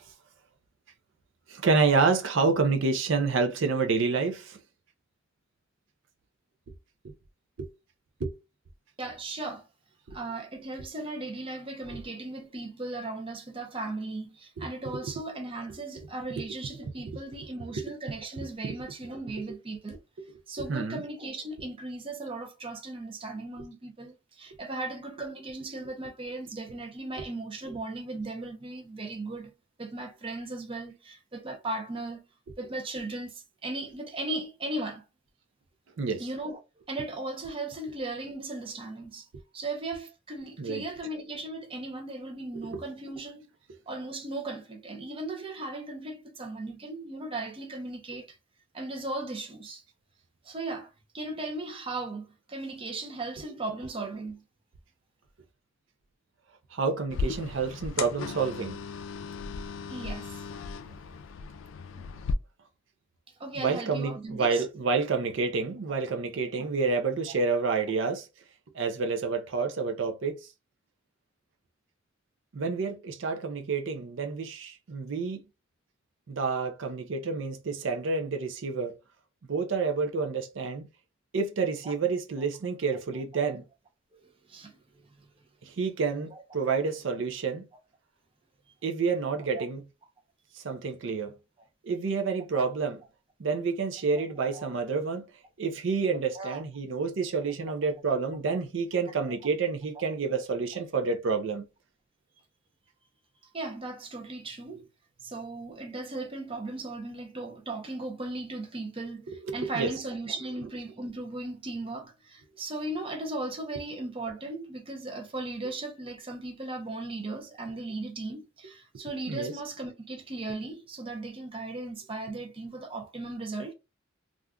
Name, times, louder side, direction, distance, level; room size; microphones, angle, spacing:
voice 1, 1.5-4.6 7.0-7.1 7.6-7.7 8.2-8.3 10.1-10.2 11.9-12.0 14.6-15.1 16.4-16.6 17.8-17.9 18.4-18.8 19.2-19.6 20.2-20.3 20.6-21.0 23.6-23.7 27.2-27.3 27.7-27.8 32.6-32.7 36.0-36.3 40.6-40.9 42.5-42.8 43.7-43.8 56.7-58.8 61.9-62.0 63.5-68.3 68.7-70.4 72.5-75.4 76.3-78.9 79.5-80.9 81.3-83.6 85.6-87.7 88.8-89.8 90.5-91.3 91.8-93.0 93.4-95.2 95.6-101.6 109.3-110.0 110.4-110.7 115.6-115.7 119.3-119.5, right 4 dB, 70° right, 0.5 m, -29 dB
voice 2, 9.0-9.7 10.1-20.0 20.5-29.5 29.8-32.2 32.6-35.0 36.2-39.3 39.5-43.5 43.9-48.4 48.7-49.8 50.4-54.4 59.9-60.4 63.4-64.6 65.9-66.0 66.6-66.7 81.8-81.9 84.1-85.3 86.3-86.4 89.5-89.6 91.6-91.7 92.5-92.7 94.2-94.3 94.5-94.7 96.3-96.6 97.7-97.8 99.3-99.4 99.9-100.0 103.5-104.9 105.2-123.7, right 2 dB, 30° right, 0.6 m, -37 dB
sound 1, 57.1-62.3, left 4 dB, 85° left, 0.3 m, -36 dB
2.4 x 2.2 x 3.5 m
head